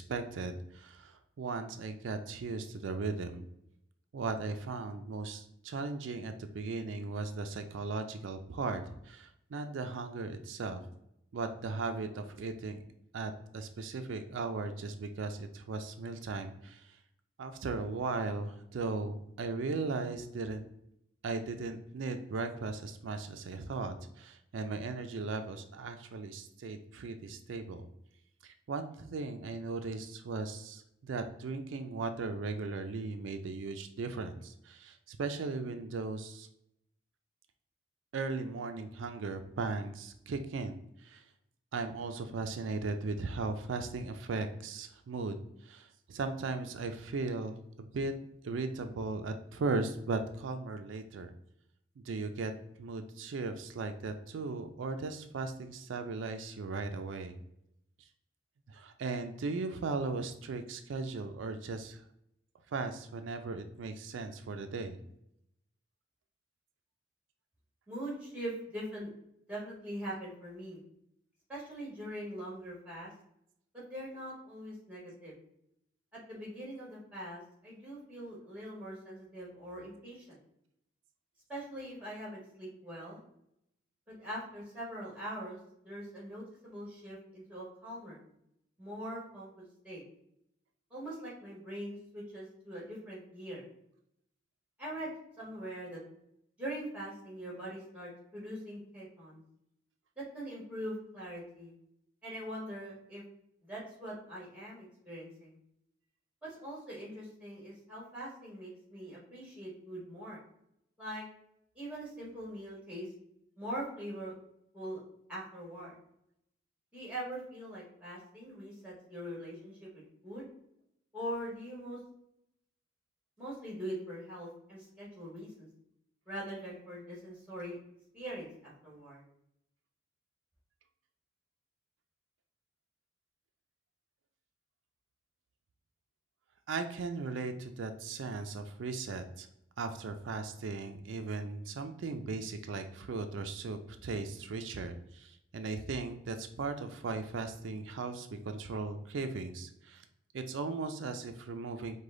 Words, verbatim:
expected once I got used to the rhythm. What I found most challenging at the beginning was the psychological part, not the hunger itself, but the habit of eating at a specific hour just because it was mealtime. After a while, though, I realized didn't I didn't need breakfast as much as I thought, and my energy levels actually stayed pretty stable. One thing I noticed was that drinking water regularly made a huge difference, especially when those early morning hunger pangs kick in. I'm also fascinated with how fasting affects mood. Sometimes I feel a bit irritable at first but calmer later. Do you get mood shifts like that too, or does fasting stabilize you right away? And do you follow a strict schedule or just fast whenever it makes sense for the day? Mood shift different, definitely happen for me, especially during longer fasts, but they're not always negative. At the beginning of the fast, I do feel a little more sensitive or impatient, especially if I haven't slept well. But after several hours, there's a noticeable shift into a calmer, more focused state, almost like my brain switches to a different gear. I read somewhere that during fasting, your body starts producing ketones that can improve clarity, and I wonder if that's what I am experiencing. What's also interesting is how fasting makes me appreciate food more. Like, even a simple meal tastes more flavorful afterward. Do you ever feel like fasting resets your relationship with food? Or do you most, mostly do it for health and schedule reasons rather than for the sensory experience afterward? I can relate to that sense of reset. After fasting, even something basic like fruit or soup tastes richer, and I think that's part of why fasting helps me control cravings. It's almost as if removing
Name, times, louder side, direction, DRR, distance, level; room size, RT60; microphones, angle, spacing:
voice 1, 0.0-3.5 4.1-10.8 11.3-12.8 13.1-17.0 17.4-20.7 21.2-27.9 28.4-36.5 38.1-41.2 41.7-48.1 48.4-51.3 52.0-52.5 52.8-57.4 58.7-62.0 62.7-65.0 136.7-139.5 139.8-150.0 150.3-152.0, right 3 dB, 85° right, 7 dB, 0.4 m, -37 dB
voice 2, 67.9-69.1 69.5-70.8 71.5-73.1 73.7-75.3 76.1-80.4 81.5-83.2 84.1-85.6 85.8-88.2 88.8-90.0 90.9-93.7 94.8-96.0 96.6-99.4 100.2-101.7 102.2-103.2 103.6-105.6 106.4-110.4 111.0-111.2 111.7-113.1 113.6-114.3 114.7-115.0 115.3-115.9 116.9-120.5 121.1-122.0 123.4-125.7 126.3-127.8 128.1-129.2, right 1 dB, 5° right, -5 dB, 1.5 m, -42 dB
4.9 x 2.2 x 3.7 m, 0.77 s
head